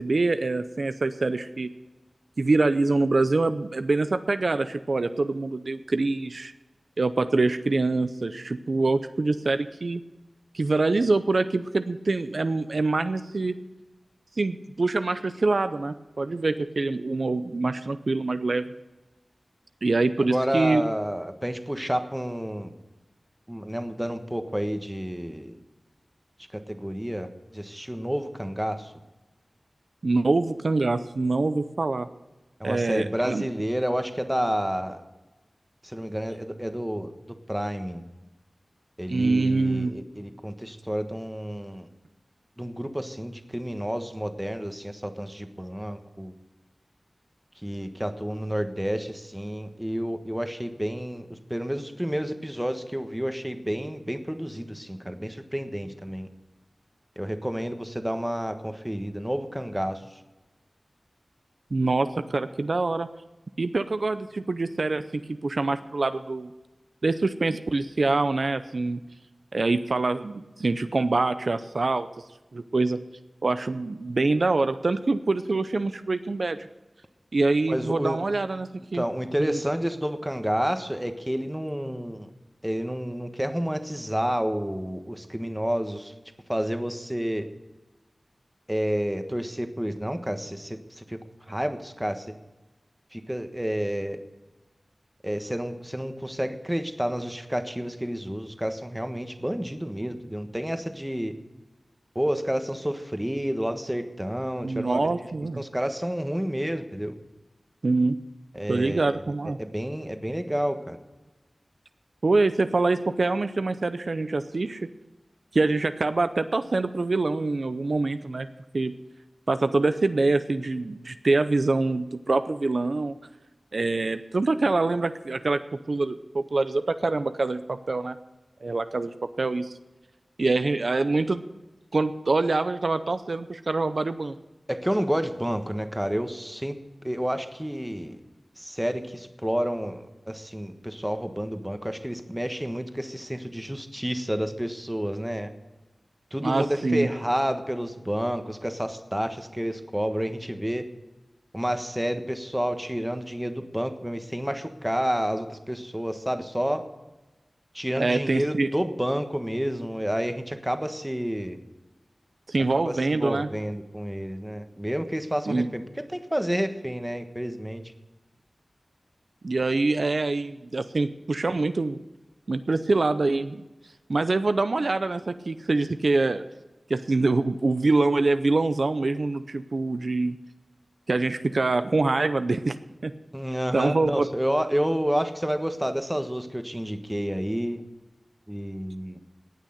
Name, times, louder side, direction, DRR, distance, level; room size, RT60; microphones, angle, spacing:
voice 1, 0.0-1.7 2.4-6.5 7.0-10.0 10.5-13.6 14.4-18.7 19.8-20.9 30.0-32.1 32.6-33.4 39.1-40.0 61.7-63.1 63.6-66.5 67.0-69.0 69.5-72.1 72.5-73.0 73.4-76.6 77.3-79.0 79.4-79.6 104.6-105.6 107.8-108.2 108.7-109.6 112.2-114.9 115.5-118.5 118.7-118.9 119.5-123.1 123.7-125.6 125.9-128.1 128.6-129.7 130.4-131.4 131.9-134.4 146.4-147.1 158.0-158.7 162.5-163.5 165.5-165.7 169.4-172.0 172.5-173.6 174.1-176.4 176.9-180.4 181.1-182.8 183.0-183.1 183.7-184.3, right 3 dB, 70° right, 11 dB, 0.6 m, -25 dB
voice 2, 20.3-22.7 23.5-25.6 26.5-27.3 27.5-28.9 32.6-35.0 35.8-37.1 37.5-38.0 39.0-41.9 42.6-46.3 47.6-51.2 51.5-56.3 57.2-60.0 77.7-78.2 78.9-82.3 82.6-86.1 86.5-87.5 88.7-91.2 91.5-92.3 93.1-94.2 95.2-101.3 102.1-105.1 105.6-107.1 108.5-109.1 109.4-111.0 134.7-136.8 137.0-138.2 138.6-145.5 146.3-150.9 151.5-156.9 157.7-161.6 162.8-165.8 166.1-167.8 183.3-187.8 188.5-189.2, equal, 10° right, 7 dB, 1.3 m, -30 dB
18.5 x 6.5 x 7.7 m, 1.1 s
wide cardioid pair, 65°, 0 cm